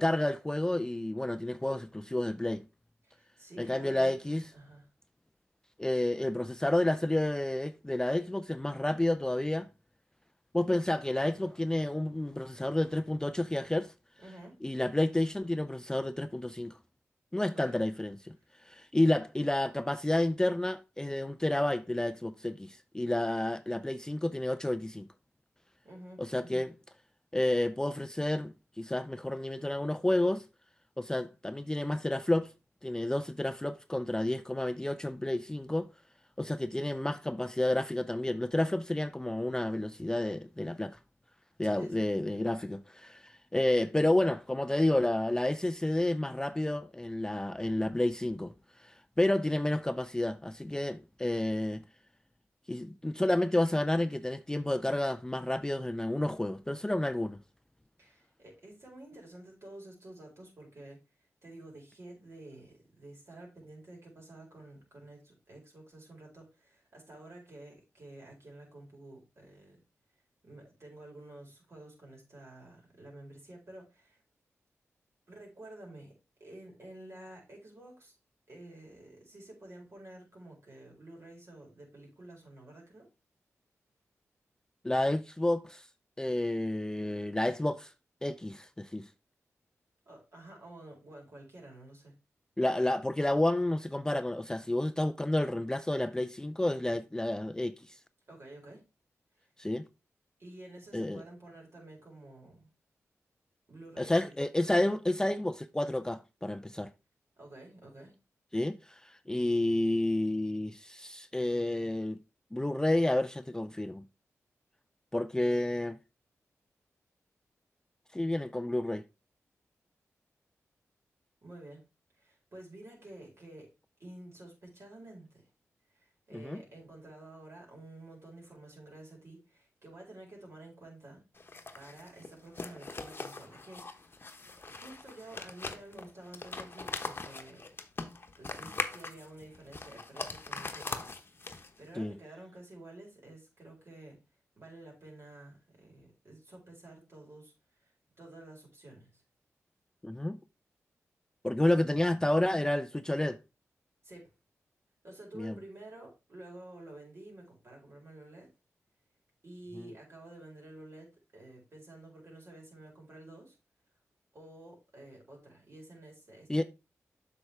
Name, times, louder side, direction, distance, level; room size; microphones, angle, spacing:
voice 1, 0.0-2.6 3.6-4.4 5.8-9.7 10.5-13.9 14.6-16.8 17.3-18.4 18.7-25.1 26.2-26.7 27.3-30.4 31.0-32.5 32.8-35.9 36.4-41.0 41.6-48.5 48.8-51.8 52.7-57.4 84.8-85.9 86.2-87.9 88.2-89.1 92.6-98.0 99.6-99.8 100.9-101.2 104.0-106.9 108.5-112.2 112.5-114.0 115.1-116.0 118.1-119.0 126.3-126.6 142.0-142.1 150.0-150.4 151.4-153.4 155.3-155.5 159.7-159.9 166.5-166.6, left 1 dB, 10° left, 0.4 m, -30 dB
voice 2, 3.0-4.9 14.2-14.6 17.6-17.8 25.8-26.6 41.6-42.0 58.0-61.0 61.4-69.8 70.4-74.2 75.3-78.2 78.5-83.1 90.0-92.1 98.3-98.8 99.7-99.8 100.4-102.7 103.7-104.4 107.4-108.2 121.4-121.8 122.1-123.7 124.0-125.5 125.9-131.2 131.7-134.1 134.6-137.7 138.4-144.2 144.6-147.5 147.8-149.2 154.0-154.3 155.0-158.5 159.4-163.6 164.3-166.7, right 1 dB, 55° right, 4.7 m, -51 dB
sound 1, 131.4-141.9, left 3 dB, 40° left, 1.0 m, -41 dB
7.9 x 6.0 x 3.3 m
cardioid pair, 60°, 5 cm